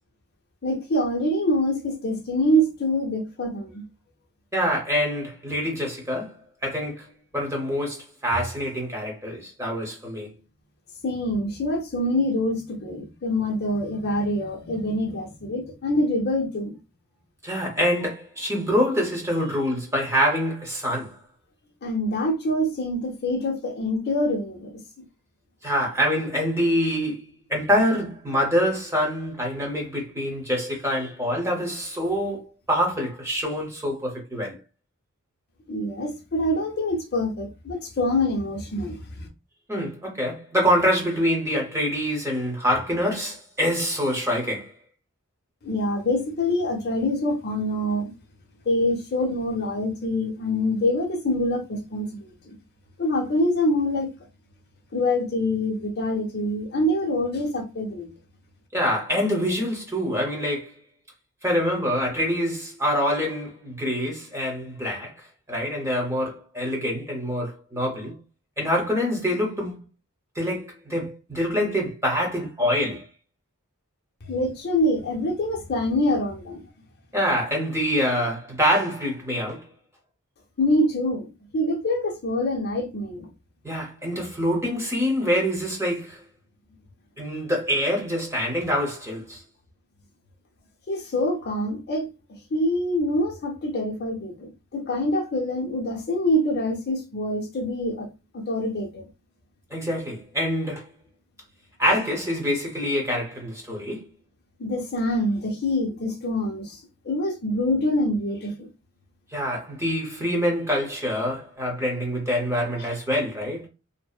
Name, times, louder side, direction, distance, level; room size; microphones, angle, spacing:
voice 1, 0.6-3.9 11.0-16.7 21.8-24.7 35.7-39.3 45.6-48.1 48.7-52.5 53.0-54.1 54.9-58.1 74.3-76.6 80.6-81.3 81.5-83.3 90.9-92.1 92.5-98.1 98.3-99.0 104.6-108.7 112.8-112.9, left 1 dB, 45° left, 0.6 m, -25 dB
voice 2, 4.5-6.4 6.6-7.1 7.3-10.3 17.4-21.2 25.6-34.6 39.7-44.7 58.7-60.7 61.4-65.1 65.5-68.2 68.6-69.9 70.3-73.1 77.1-79.7 83.6-86.2 87.2-89.4 99.7-100.9 101.8-104.1 109.3-113.7, equal, 10° right, 0.8 m, -25 dB
2.7 x 2.0 x 2.3 m
head